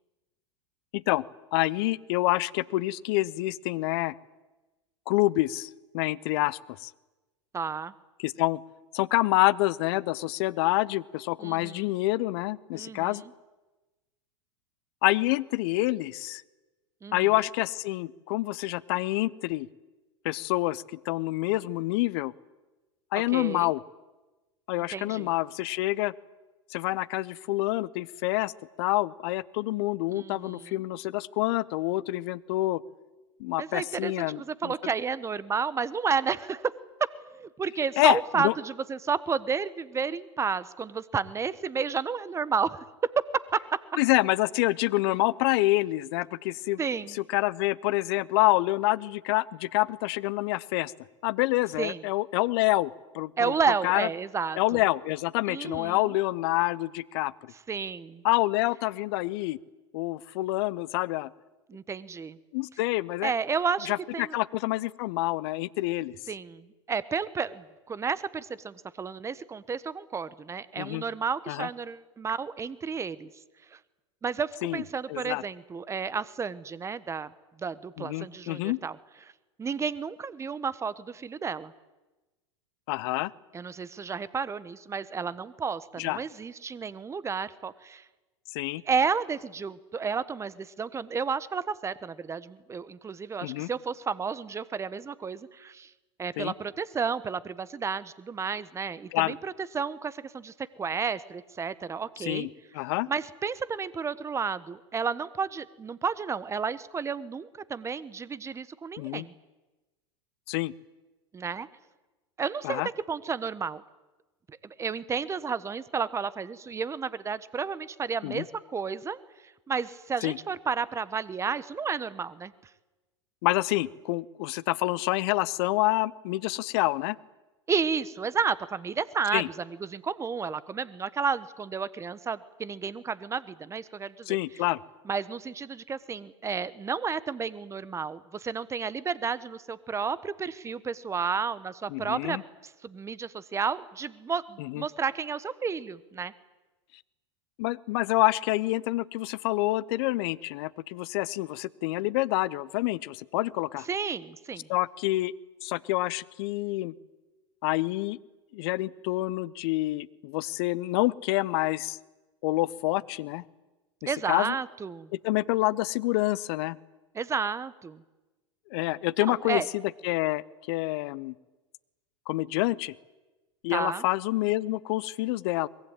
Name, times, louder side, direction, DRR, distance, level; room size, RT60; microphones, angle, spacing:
voice 1, 0.9-1.2 1.5-4.1 5.1-6.9 8.2-8.6 8.9-13.2 15.0-16.4 17.1-19.7 20.2-22.3 23.1-23.8 24.7-26.1 26.7-28.5 28.8-32.8 33.4-34.7 38.0-38.5 44.0-46.8 47.1-50.9 51.2-53.5 53.8-54.1 54.6-57.3 58.2-59.6 59.9-61.3 62.5-63.3 63.9-66.2 70.8-71.0 71.5-71.7 74.6-74.8 75.1-75.4 78.0-78.8 82.9-83.3 86.0-86.2 88.5-88.8 93.4-93.7 96.4-96.5 99.1-99.4 102.2-102.5 102.7-103.1 109.0-109.2 110.5-110.7 112.6-112.9 118.2-118.4 120.2-120.4 123.4-127.2 129.3-129.5 134.3-134.8 141.9-142.4 144.6-144.8 147.6-153.9 154.7-155.3 155.6-156.9 157.6-158.2 158.5-162.0 162.4-163.4 164.3-164.5 165.2-166.8 168.7-169.6 170.0-170.4 170.7-171.3 172.3-172.9 173.6-175.7, left 19 dB, 55° left, 20 dB, 0.8 m, -27 dB
voice 2, 7.5-7.9 11.4-11.9 12.7-13.3 17.0-17.3 23.1-23.7 24.8-25.3 30.1-30.8 33.6-36.7 37.2-42.8 43.5-43.6 46.8-47.2 51.8-52.0 53.4-54.8 55.5-56.1 57.7-58.2 61.7-62.4 63.2-64.4 66.3-73.3 73.7-73.8 74.2-77.3 77.6-79.0 79.6-81.7 83.5-88.0 88.8-95.9 96.2-102.5 103.1-109.3 111.3-111.7 112.4-112.8 113.1-113.8 114.5-118.5 118.7-122.5 127.7-134.4 135.0-146.3 153.9-154.7 164.1-165.1 167.1-168.0 169.2-169.7 173.7-174.0, right 5 dB, 20° right, 17 dB, 1.2 m, -32 dB
24.0 x 21.5 x 9.0 m, 1.1 s
hypercardioid pair, 90°, 15 cm